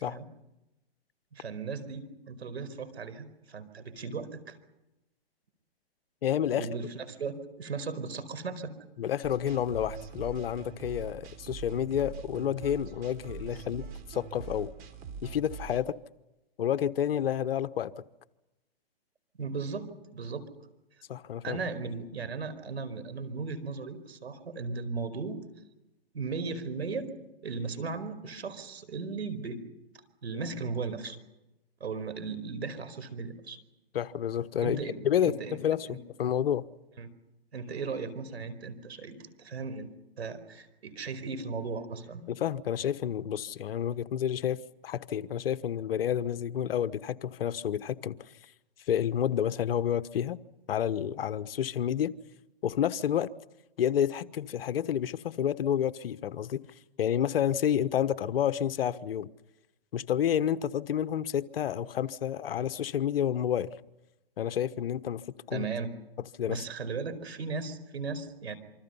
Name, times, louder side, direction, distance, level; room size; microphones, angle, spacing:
voice 1, 1.3-4.6 6.5-8.7 19.4-20.5 21.4-25.4 26.1-27.1 27.4-29.6 30.2-31.2 31.8-33.6 34.6-35.6 35.9-36.0 37.0-37.1 37.5-39.9 40.2-42.2 65.5-65.9 66.5-68.6, right 4 dB, 85° right, 4.7 m, -36 dB
voice 2, 6.2-6.7 9.0-14.7 15.2-16.0 16.6-17.9 21.1-21.6 33.9-34.8 35.0-35.3 35.6-36.6 42.3-44.6 44.8-48.3 48.9-50.4 50.7-52.1 52.6-53.3 53.8-56.6 57.0-59.3 59.9-63.7 64.4-65.7 66.4-66.6, left 10 dB, 65° left, 1.3 m, -29 dB
sound 1, 9.2-15.8, right 6 dB, 25° right, 3.1 m, -43 dB
27.0 x 25.5 x 5.6 m
hypercardioid pair, 145°, 31 cm